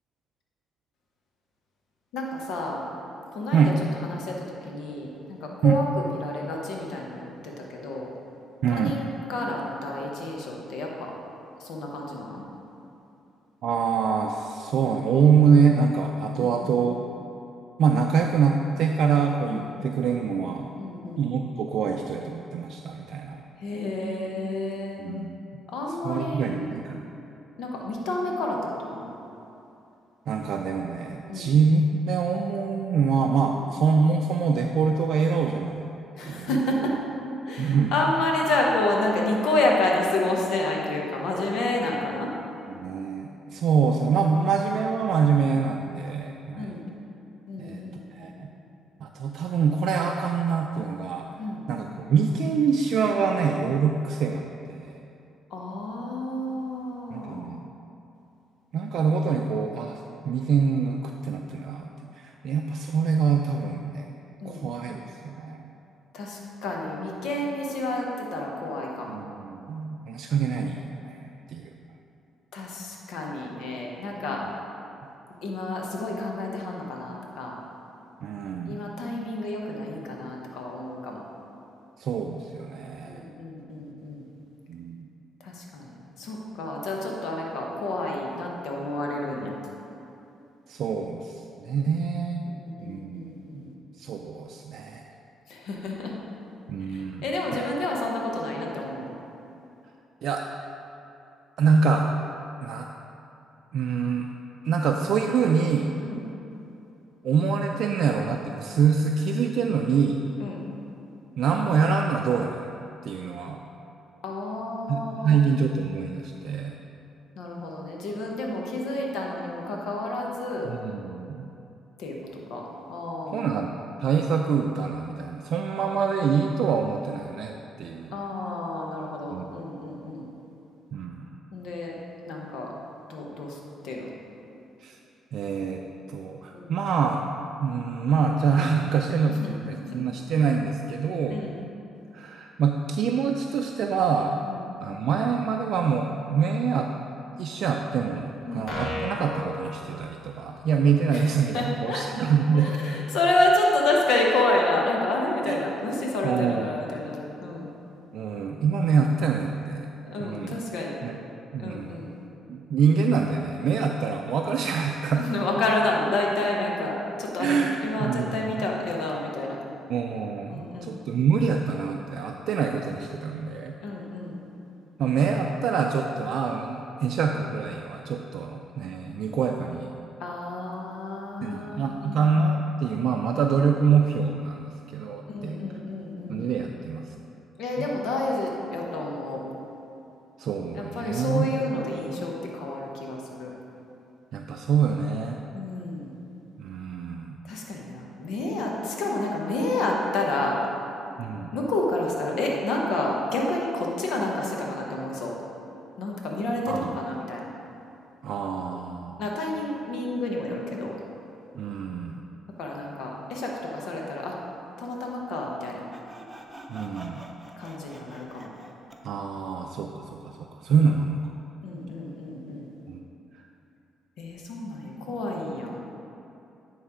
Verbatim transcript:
なんかさ、この間ちょっうん、と話してた時に、なんかうん、怖く見られがちみたいなの言ってたけど、他人うん。からの第一印象ってやっぱそんな感じなん？ああ、そう、おおむね、なんか、後々、まあ、仲良くなってからこう言ってくれるのは、うんうん。もっと怖い人やと思ってました、みたいな。へえ。うん。あんまり、それ以外にないかな。なんか見た目からってこと？なんかでもね、うん。自分で思うのは、まあ、そもそもデフォルトが笑顔じゃないですか。うん。あんまりじゃあこう、なんかにこやかに過ごしてないというか、真面目なんかな？ね、そうですね。まあ、真面目は真面目なんで、まあいい。うん。うんうえーっとん。ね、あと多分これあかんなっていうのが、うん。なんかこう眉間にシワがね、寄る癖があって、あなんかね、なんかあるごとにこう、あ、眉間がクッてなってるなって。やっぱそれが多分ね、あ。うん。怖いですよね。確かに眉間にしわってたら怖いかも。うん、話しかけないよねっていう。確かにね、なんか今すごい考えてはんのかなとか、うん、今タイミング良くないんかなとかは思うかも。そうですようんうんね。うんうん。うん、確かに。そっか。じゃあちょっとあれか、怖いなって思われるんや。そうですね。うんうんううん、んうん。そうですね。うん。え、でも自分ではそんなことないなって思うの？いや、なんか、な、うーん、なんかそういうふうにうん。思われてんのやろうなって、うすうす気づいてんのに、うん。何もやらんのはどうなのっていうのは、あ最近ちょっと思い出して、あ、なるほどね。自分でも気づいたのにもかかわらうずん、っていうことか。ほな、対策打たなみたいな、そのままでいいとは思ってないよねっていう。ああ、ああ、なるほど。うんうんうんうん。うん。で、なんか、どう、どうしてるの？えーっと、うん。まあ、うん、まあ、じゃあ、なんかしてんのって言ったら、そんなしてないんですけど、うん。まあ、気持ちとしては、うん。あの前まではもう、目あ、一瞬あっても、あの、うん。合ってなかったことにしてたりとか、いや、見えてないですみたいな顔してたんで、それはちょっと確かに怖いな。なんかあれみたいな。無視されてるな、みたいな。うん、今目あったよねって、うん。うん、確かに。ね、ううん、ん人間なんでね、目あったら分かるじゃないですか。うん。わかるな。大体なんか、ちょっとあれ、今絶対見たよな、みたいな。うんもう、ちょっと無理やったなって、合ってないことにしてたんで、うん。うんうん。まあ、目あったらちょっと、ああ、会釈ぐらいはちょっとね、にこやかに、うん、あ、あかんなっていう、まあ、また努力目標なんですけど、っていううんうんうんうん。感じでやってますね。え、でも大事やと思う。そうやっぱりそうね。いうので印象って変わる気がする。やっぱそうよね。うん。うん。確かにな。目あ、しかもなんか目あったら、うん。向こうからしたら、え、なんか逆にこっちがなんかしてたかなって思いそう。なんとか見られてたんかなみたいな。ああ。なんかタイミングにもよるけど。うん。だからなんか、会釈とかされたら、あ、たまたまか、みたいなうん。感じにはなるかも。ああ、そうかそうかそうか。そういうのもあるのか。うんうんうんうん。うん。えー、そうなんや。怖いんや。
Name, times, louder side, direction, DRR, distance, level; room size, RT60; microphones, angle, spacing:
voice 1, 2.1-2.8 3.3-3.7 4.0-8.1 8.7-11.1 11.6-12.4 16.4-16.9 19.5-19.7 20.8-21.2 23.6-25.0 25.7-26.7 27.6-28.6 28.9-29.1 31.3-31.5 33.5-33.7 36.2-36.9 37.4-42.3 46.6-46.8 47.5-48.3 51.4-51.7 55.5-57.5 64.4-64.6 66.1-69.2 72.5-74.4 75.4-77.6 78.6-81.2 83.0-84.3 85.4-89.6 92.8-93.7 95.5-96.1 96.9-99.1 106.0-106.3 110.4-110.7 114.2-115.4 117.4-120.7 122.0-122.2 122.5-123.5 128.1-130.3 131.5-131.9 132.2-132.7 133.1-133.6 133.8-134.1 136.5-136.7 139.4-140.1 141.3-141.6 144.4-144.6 148.4-149.1 151.1-151.2 151.5-152.1 152.5-157.7 160.0-161.0 161.6-162.2 165.2-169.6 170.5-171.0 173.8-174.4 180.2-182.2 185.3-186.5 187.6-189.4 190.7-193.5 195.5-196.1 197.5-200.6 201.5-205.3 206.0-207.5 209.2-210.9 212.6-214.4 214.8-215.8 217.6-218.5 220.7-220.8 221.6-222.7 224.2-225.8, left 2 dB, 85° left, 0 dB, 1.0 m, -29 dB
voice 2, 8.6-9.0 13.6-17.0 17.8-20.7 21.2-23.4 25.0-25.4 26.0-27.1 30.3-35.9 36.3-36.6 37.6-37.9 42.7-46.8 47.6-47.8 48.2-48.5 49.0-51.3 51.7-55.0 57.1-57.7 58.7-60.0 60.2-64.1 64.4-65.7 69.1-71.7 78.2-78.8 82.0-83.2 84.7-85.1 90.7-92.5 92.8-93.6 94.0-95.0 96.7-97.2 97.5-97.6 100.2-100.4 101.6-102.1 102.6-102.9 103.7-104.3 104.6-106.0 107.2-110.3 111.4-112.7 113.0-113.6 114.9-116.8 120.7-121.5 123.3-128.2 129.3-129.5 130.9-131.4 134.8-135.0 135.3-135.8 136.1-137.2 137.6-141.5 142.1-144.4 144.8-146.9 147.4-152.8 155.4-155.6 156.2-156.7 158.1-159.9 160.2-160.6 161.0-161.2 161.5-162.0 162.5-165.3 167.4-168.4 169.9-173.7 175.0-179.9 181.4-185.6 186.3-187.0 187.8-187.9 190.4-191.5 194.3-195.4 196.6-197.4 201.2-201.5 206.7-207.0 208.2-209.2 211.6-212.2 216.7-217.2 219.0-220.4 220.6-221.2 222.9-223.0, right 6 dB, 70° right, 2 dB, 0.3 m, -25 dB
sound 1, 148.7-150.6, left 1 dB, 50° left, 1.4 m, -35 dB
Sawing, 215.9-219.1, right 1 dB, 15° right, 0.7 m, -45 dB
9.7 x 3.3 x 4.8 m, 2.7 s
cardioid pair, 90°, 0 cm